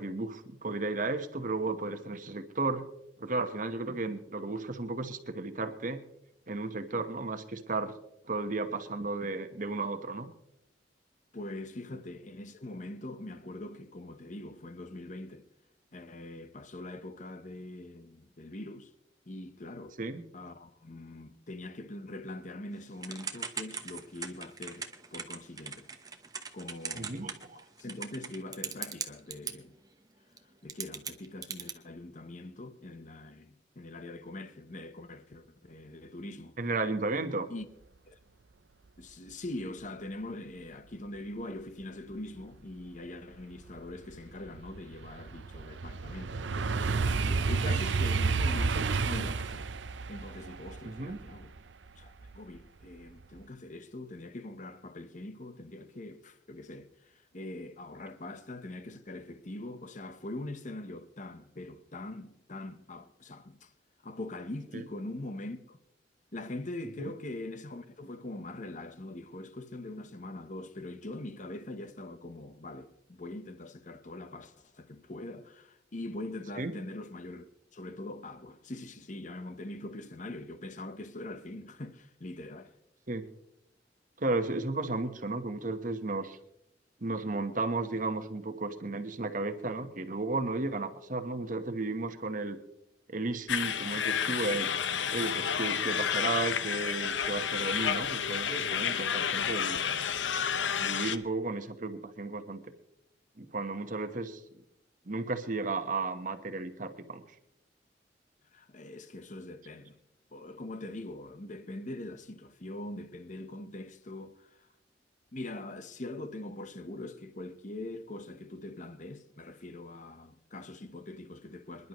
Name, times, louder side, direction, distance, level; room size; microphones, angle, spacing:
voice 1, 0.0-2.9 3.2-6.0 6.5-7.9 8.3-10.3 20.0-20.2 26.9-27.6 36.6-37.5 47.6-47.8 50.8-51.2 64.7-64.8 76.6-76.7 83.1-83.2 84.2-86.4 87.0-92.6 93.1-94.7 95.1-99.8 100.8-102.6 103.4-104.4 105.1-107.2, right 3 dB, 45° right, 1.2 m, -34 dB
voice 2, 11.3-15.5 15.9-18.9 19.3-20.0 20.3-25.9 26.5-27.3 27.8-29.7 30.6-36.6 37.5-37.7 38.1-38.2 39.0-49.7 50.1-51.5 52.0-63.7 64.0-65.8 66.3-77.5 77.7-82.7 108.5-110.0 110.3-114.7 115.3-121.9, left 2 dB, 45° left, 1.0 m, -43 dB
Typing / Telephone, 23.0-29.5 30.4-30.5 30.7-31.7, right 6 dB, 20° right, 1.0 m, -39 dB
sound 1, 42.9-43.0 43.5-52.6 53.0-53.4, right 4 dB, 85° right, 0.6 m, -31 dB
sound 2, 93.5-101.2, left 8 dB, 90° left, 0.7 m, -30 dB
27.0 x 11.0 x 3.1 m
head